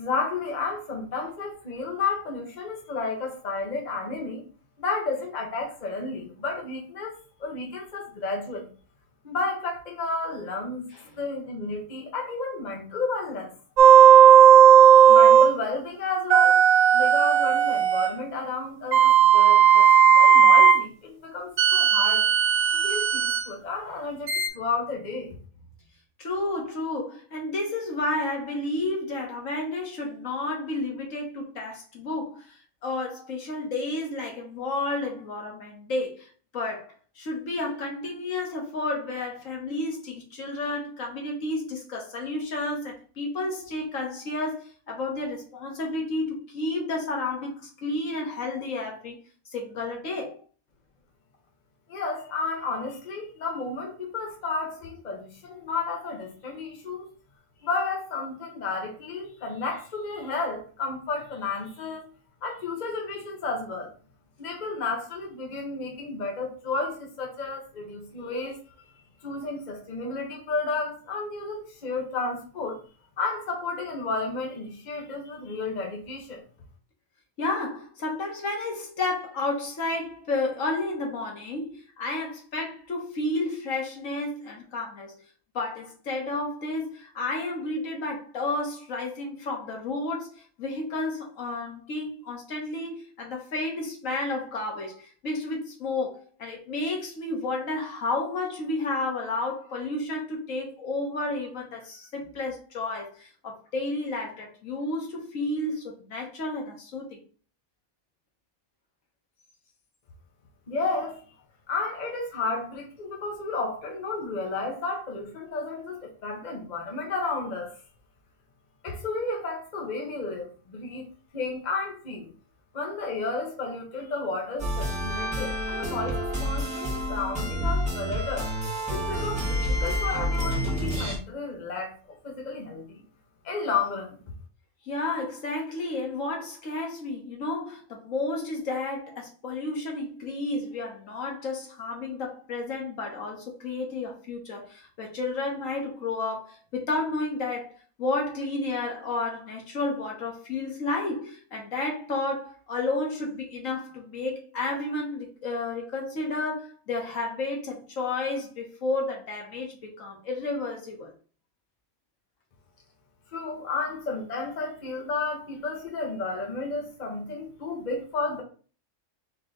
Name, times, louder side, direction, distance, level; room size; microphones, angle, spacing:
voice 1, 0.0-4.4 4.8-7.1 7.4-8.7 9.2-10.9 11.2-13.5 15.1-16.6 16.9-22.2 22.7-25.4 51.9-57.1 57.6-62.0 62.4-63.9 64.4-68.6 69.2-72.8 73.2-76.4 110.7-111.2 111.7-117.7 118.8-121.1 121.3-122.3 122.7-128.5 128.9-132.0 132.2-133.0 133.4-134.2 163.3-168.4, left 3 dB, 35° left, 1.1 m, -32 dB
sound 1, 13.8-15.5 16.3-18.2 18.9-20.8 21.6-23.5 24.3-24.5, right 8 dB, 90° right, 1.3 m, -15 dB
voice 2, 26.2-32.5 32.8-49.2 49.5-50.4 68.4-68.5 77.4-85.1 85.5-107.2 134.9-161.1, left 2 dB, 75° left, 1.6 m, -31 dB
sound 2, 124.6-131.2, equal, 5° right, 1.3 m, -29 dB
4.7 x 2.9 x 3.8 m
omnidirectional pair, 1.4 m